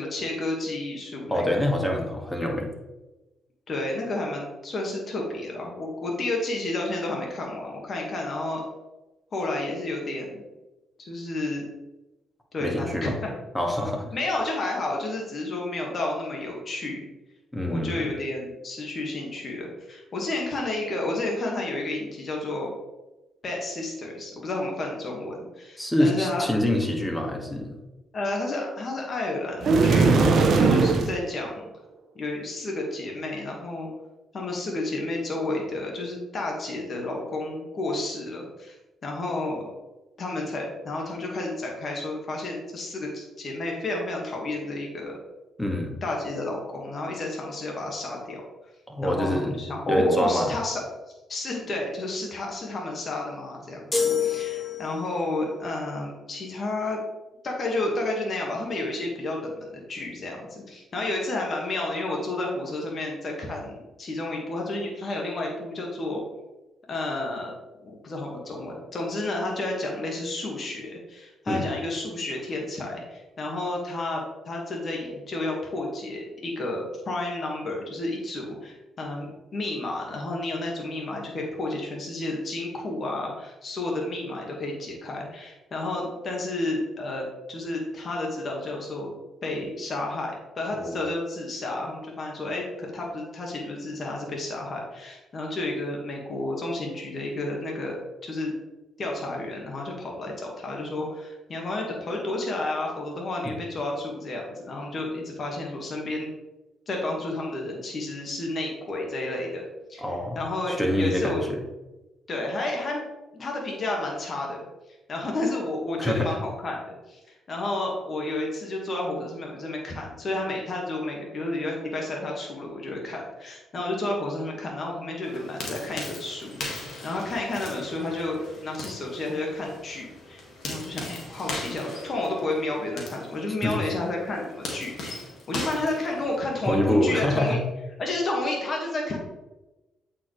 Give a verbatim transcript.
切割记忆术哦，对，那个。那好像很很有名。对，那个还蛮算是特别啦。我我第二季其实到现在都还没看完，我看一看，然后后来也是有点就是对没兴趣吗？懒得看，哦，没有就还好，就是只是说没有到那么有趣，我就有嗯，点失去兴趣了。我之前看了一个，我之前看它有一个影集叫做《Bad Sisters》，我不知道怎么翻成中文，是但是它情境喜剧吗？还是呃，它是它是爱尔兰的剧，然后它就是在讲有四个姐妹，然后她们四个姐妹周围的，就是大姐的老公过世了，然后她们才，然后她们就开始展开说，发现这四个姐妹非常非常讨厌这一个嗯，大姐的老公，然后一直在尝试要把她杀掉，然哦，就是后她们就想，有点哦哦，抓马。是她杀，是对，就是是她是他们杀的吗？这样子。然后嗯，其他大概就大概就那样吧。他们有一些比较冷门的剧这样子。然后有一次还蛮妙的，因为我坐在火车上面在看其中一部，他最近他还有另外一部叫做呃，我不知道有没有中文。总之呢，他就在讲类似数学，他在讲一嗯，个数学天才，然后他他正在研究要破解一个 prime number，就是一组嗯、呃密码，然后你有那组密码，就可以破解全世界的金库啊，所有的密码都可以解开。然后，但是呃，就是他的指导教授被杀害，不，他的指导教授哦，自杀，他们就发现说，哎，可他不是，他其实不是自杀，他是被杀害。然后就有一个美国中情局的一个那个就是调查员，然后就跑来找他，就说你要赶快跑去躲起来啊，否则的话你会被抓住这样子。然后就一直发现说身边在帮助他们的人其实是内鬼这一类的。然哦，后悬疑有一次我的感觉。对还还他的评价蛮差的，然后但是我我觉得蛮好看的。然后我有一次就坐在火车上面，我这边看，所以他每他就每个，比如礼拜礼拜三他出了，我就会看。然后我就坐在火车上面看，然后旁边就有个男的在看一本书，然后他看一看那本书，他就拿起手机，他就在看剧，然后我就想，哎，好奇一下，通常我都不会瞄别人在看什么，我就瞄了一下他在看什么剧，我就发现他在看跟我看同一同一部。部剧啊，同一，而且是同一，他就在看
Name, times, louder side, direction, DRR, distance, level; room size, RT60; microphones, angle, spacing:
voice 1, 0.0-1.6 3.7-8.6 9.3-10.4 11.0-11.6 12.5-13.3 14.1-17.0 17.7-22.7 23.4-26.5 28.1-31.7 32.2-33.9 34.3-38.7 39.0-39.7 40.2-45.2 46.0-48.4 49.0-50.8 51.3-53.8 54.2-57.0 57.4-66.2 66.9-67.5 67.8-89.1 89.4-98.5 99.0-106.3 106.9-109.6 109.9-111.4 112.3-113.0 113.3-114.6 115.1-135.2 135.5-137.6 138.0-139.2, left 2 dB, 50° left, -1 dB, 1.7 m, -31 dB
voice 2, 1.3-2.7 12.6-13.1 13.5-14.0 17.5-18.1 25.8-27.7 45.6-46.0 48.9-49.6 49.9-50.5 71.5-71.7 90.8-91.0 110.0-110.4 110.7-111.6 116.0-116.4 133.6-133.8 136.7-137.6, left 1 dB, 10° left, 1 dB, 1.8 m, -25 dB
Dragon Roar, 29.6-31.2, right 4 dB, 60° right, 0.9 m, -19 dB
sound 1, 53.9-55.3, left 6 dB, 30° left, 1.5 m, -27 dB
sound 2, 125.2-136.7, left 2 dB, 65° left, 1.9 m, -39 dB
8.2 x 5.1 x 3.2 m, 1.0 s
supercardioid pair, 55°, 0 cm